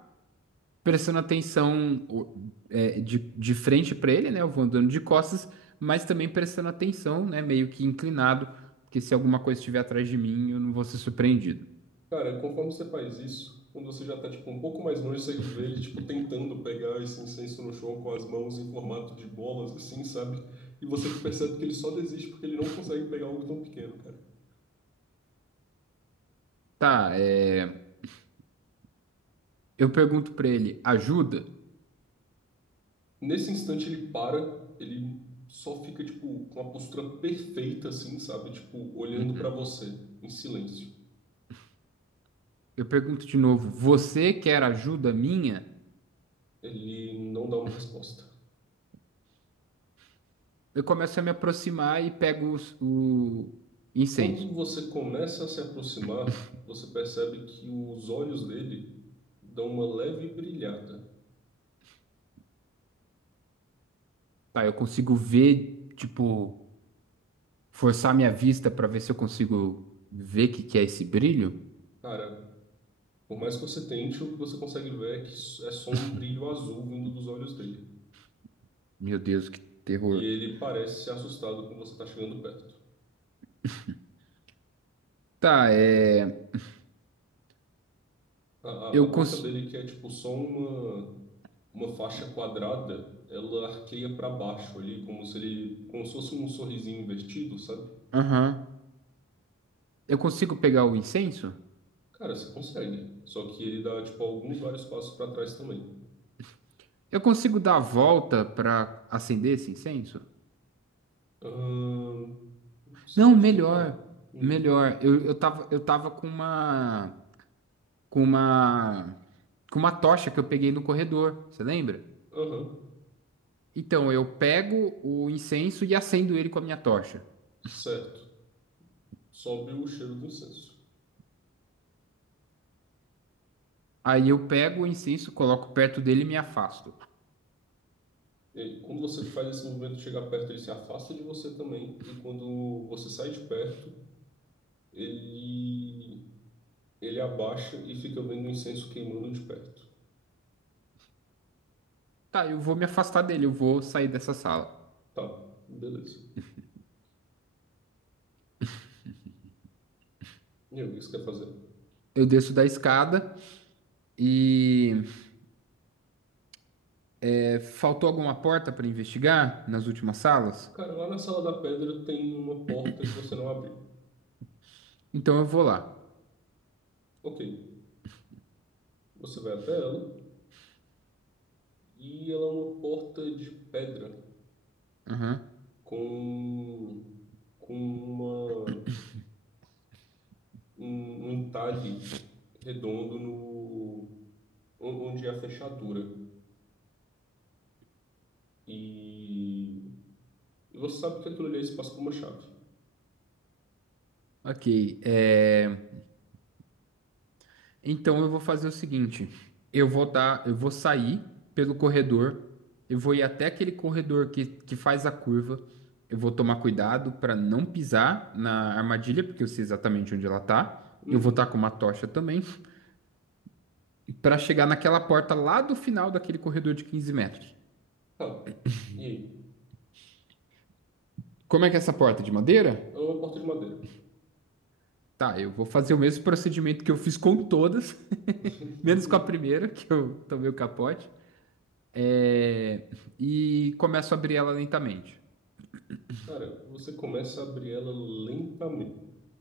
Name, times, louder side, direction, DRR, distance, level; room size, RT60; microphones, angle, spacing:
voice 1, 0.9-5.4 5.8-8.5 8.9-11.6 26.8-27.8 28.0-28.2 29.8-31.4 39.2-39.5 42.8-45.6 50.8-53.5 54.0-54.3 56.3-56.4 64.5-65.7 66.0-66.5 67.8-69.8 70.1-71.5 75.9-76.1 79.0-79.5 79.9-80.2 83.6-83.8 85.4-86.7 88.9-89.4 98.1-98.7 100.1-101.5 106.4-106.5 107.1-110.1 113.2-114.0 114.4-117.1 118.1-119.1 119.7-122.0 123.8-127.1 127.6-127.8 134.0-136.8 152.3-154.7 158.6-159.1 160.2-160.3 162.2-163.6 164.2-165.2 167.2-170.7 172.8-173.2 175.1-175.8 185.1-185.5 188.9-189.0 204.4-206.0 207.8-209.4 209.7-211.2 211.6-212.4 212.9-215.6 216.1-220.7 221.1-222.6 224.2-227.3 228.7-229.0 231.5-232.8 235.2-237.9 238.3-238.5 238.8-241.0 241.9-242.8 243.2-245.0 245.9-246.3, right 6 dB, 70° right, 13 dB, 0.4 m, -25 dB
voice 2, 12.1-24.2 33.2-34.5 34.8-35.2 35.5-40.8 46.6-48.3 54.2-56.3 56.7-58.8 59.4-61.0 72.0-72.3 73.3-77.8 80.0-82.6 88.6-91.1 91.7-97.9 102.2-105.9 111.4-112.4 112.9-113.9 114.3-114.6 122.3-122.7 127.6-128.2 129.3-130.7 138.5-143.9 144.9-146.2 147.0-149.7 155.2-155.4 155.7-156.2 160.7-161.5 170.8-173.8 177.2-177.6 179.2-180.0 182.0-184.1 185.9-187.0 187.6-188.8 190.8-192.1 192.6-194.1 194.8-196.1 198.7-199.9 200.7-202.5 221.1-221.4 228.2-228.4 228.9-229.3 232.9-233.8 238.4-239.2 246.3-248.8, right 1 dB, 10° right, 3 dB, 1.8 m, -35 dB
12.0 x 8.0 x 7.3 m, 0.92 s
head